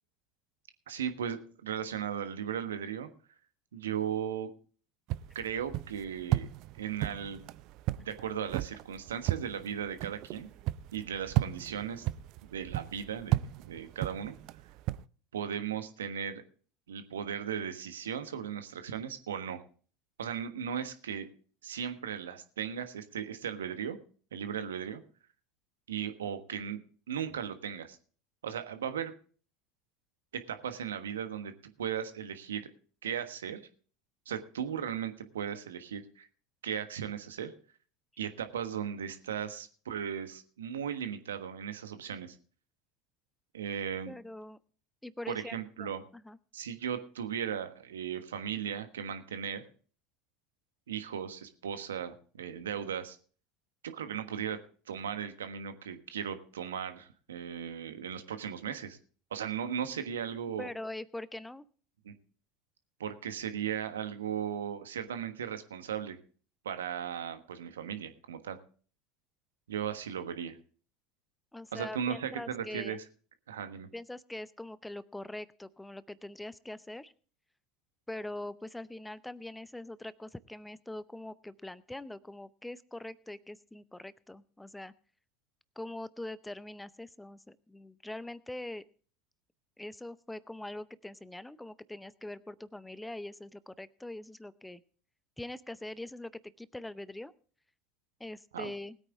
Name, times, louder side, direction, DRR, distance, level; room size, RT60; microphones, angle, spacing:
voice 1, 0.9-3.1 3.7-4.5 5.3-6.5 6.7-7.4 8.0-10.5 10.9-12.0 12.5-13.4 13.6-14.4 15.3-16.4 16.9-19.6 20.2-21.3 21.6-24.0 24.3-25.0 25.9-26.8 27.1-28.0 28.4-29.1 30.3-31.5 31.8-32.7 33.0-33.6 34.3-36.3 36.6-37.5 38.2-42.4 43.5-44.1 45.3-46.0 46.5-49.6 50.9-53.2 53.9-54.6 54.9-59.0 59.3-60.7 62.0-62.1 63.0-66.2 66.6-68.6 69.7-70.6 71.7-73.0 73.5-73.9 98.5-98.7, right 8 dB, 80° right, 9 dB, 1.3 m, -37 dB
sound 1, 5.1-15.0, right 16 dB, 55° right, 0.5 m, -35 dB
voice 2, 44.1-44.6 45.0-46.4 60.6-61.6 71.5-73.0 73.9-77.1 78.1-84.9 85.8-88.8 89.8-94.8 95.4-97.3 98.2-99.0, left 1 dB, 5° left, 16 dB, 0.7 m, -43 dB
20.0 x 9.0 x 3.6 m, 0.42 s
hypercardioid pair, 75°, 0 cm